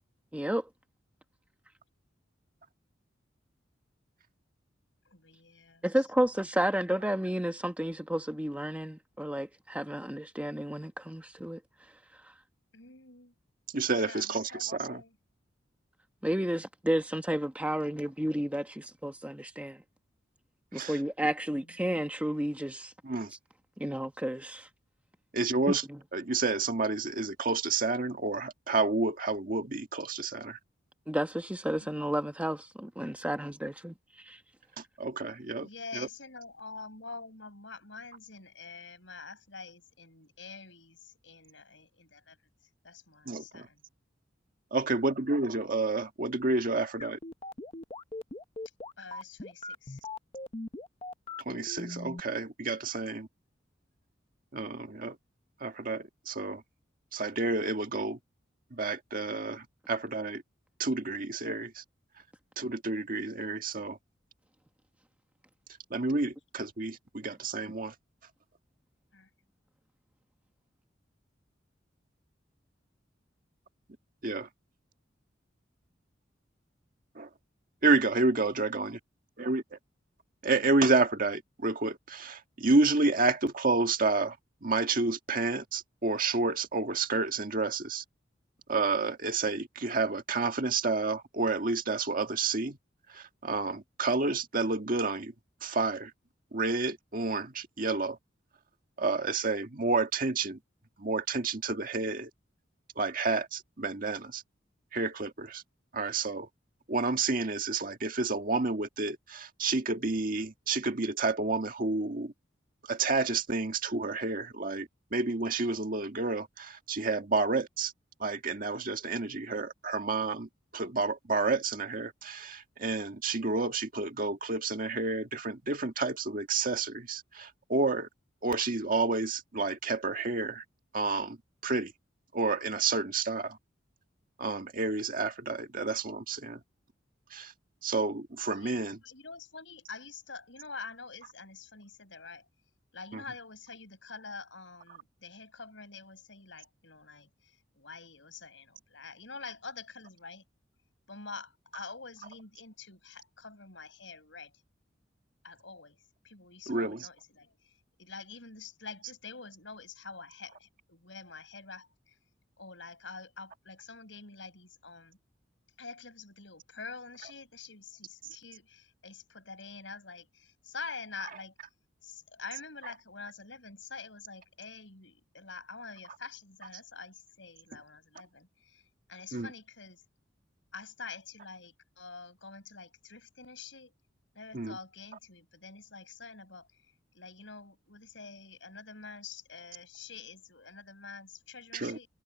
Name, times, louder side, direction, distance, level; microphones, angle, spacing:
voice 1, 0.3-0.7 5.8-11.6 16.2-19.8 20.7-22.9 23.8-24.7 31.1-33.9 34.3-34.4, equal, 10° right, 1.3 m, -31 dB
voice 2, 5.0-5.9 6.2-6.3 12.7-13.3 13.9-15.2 21.5-21.7 31.8-31.9 35.6-43.8 49.0-50.0 69.1-69.3 138.6-142.5 142.9-150.4 151.1-154.5 155.4-156.0 156.2-162.2 162.6-165.2 165.8-171.6 172.0-180.0 180.7-183.9 184.3-186.7 187.1-192.1, left 4 dB, 80° left, 6.0 m, -46 dB
voice 3, 13.7-15.0 20.7-21.0 23.0-23.3 25.3-25.8 26.1-30.6 35.0-35.7 35.9-36.1 43.3-43.7 44.7-47.2 51.5-53.3 54.5-55.2 55.6-56.6 57.1-58.2 58.7-60.4 60.8-61.8 62.6-64.0 65.9-67.9 74.2-74.5 77.2-77.3 77.8-79.0 79.4-79.6 80.4-84.4 84.6-88.0 88.7-92.8 93.1-95.3 95.6-96.1 96.5-98.2 99.0-100.6 101.0-102.3 103.0-104.4 104.9-105.6 105.9-106.5 106.9-112.3 112.9-117.9 118.2-128.1 128.4-130.6 130.9-131.4 131.6-131.9 132.3-133.6 134.4-136.6 137.3-137.5 137.8-139.0 143.1-143.2 156.7-157.1 179.3-179.5 184.5-184.8 191.7-192.0, right 3 dB, 50° right, 1.7 m, -30 dB
sound 1, 47.0-52.2, left 2 dB, 30° left, 0.9 m, -40 dB
head